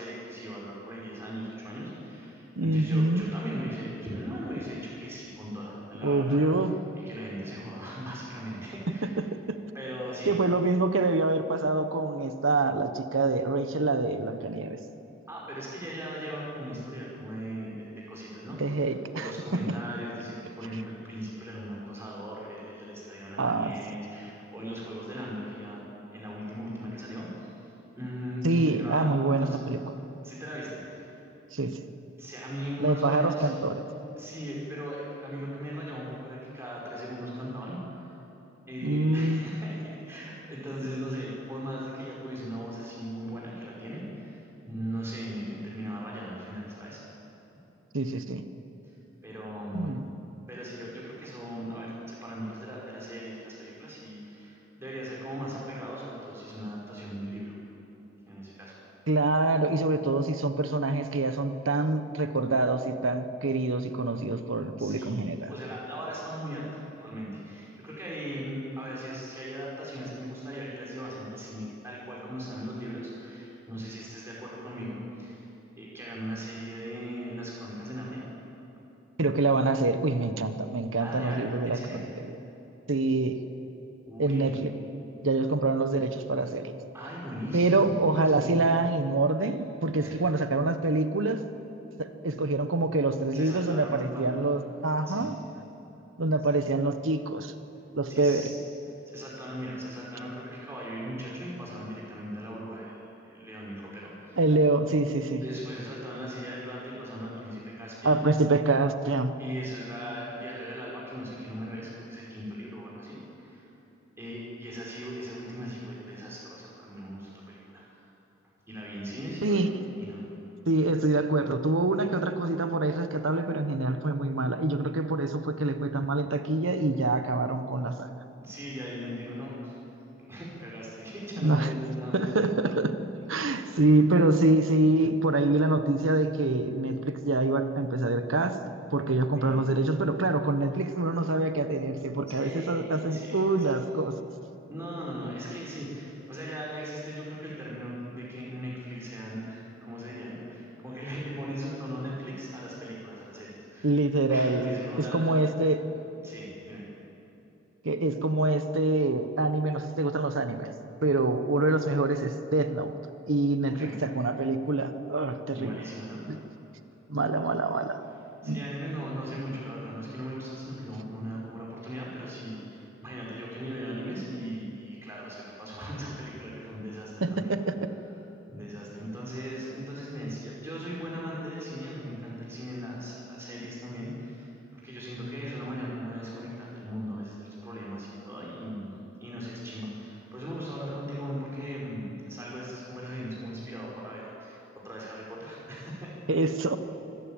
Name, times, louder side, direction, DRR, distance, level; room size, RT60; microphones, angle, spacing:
voice 1, 0.0-6.4 7.1-9.1 9.7-10.3 15.3-18.8 19.1-29.6 30.2-31.1 32.2-33.5 34.1-38.2 38.7-47.0 49.2-50.1 50.5-57.6 58.2-58.8 64.8-65.2 65.5-66.7 67.0-75.5 75.8-78.3 81.0-82.0 84.1-84.5 86.9-87.9 88.3-88.6 90.0-90.2 93.3-94.3 95.1-95.3 98.1-98.5 99.1-103.0 103.3-104.4 105.4-108.2 109.4-113.7 114.2-117.8 118.7-119.7 120.0-120.2 128.4-129.8 130.3-132.2 139.2-139.6 142.3-143.4 143.7-143.8 144.7-154.0 154.3-155.3 156.2-156.8 163.7-164.0 165.5-166.2 168.4-177.5 178.5-196.2, equal, 15° right, -5 dB, 5.1 m, -38 dB
voice 2, 2.6-3.2 6.0-6.8 9.2-9.6 10.3-14.8 18.6-19.3 23.4-23.7 28.4-29.8 31.5-31.8 32.8-33.7 38.8-39.5 47.9-48.4 49.7-50.0 59.1-65.5 79.2-82.3 82.9-83.4 84.2-84.7 85.2-86.7 87.5-91.4 92.0-95.4 96.2-97.5 97.9-98.5 104.4-105.4 108.0-109.4 119.4-119.7 120.7-128.1 131.4-131.7 132.1-133.0 133.3-138.6 138.9-144.2 153.8-154.7 155.0-155.9 157.8-160.7 161.0-163.0 163.3-165.8 166.3-166.4 167.1-168.0 168.4-168.6 177.2-177.7 196.3-196.8, right 2 dB, 85° right, 10 dB, 1.1 m, -26 dB
25.0 x 14.5 x 8.9 m, 2.9 s
head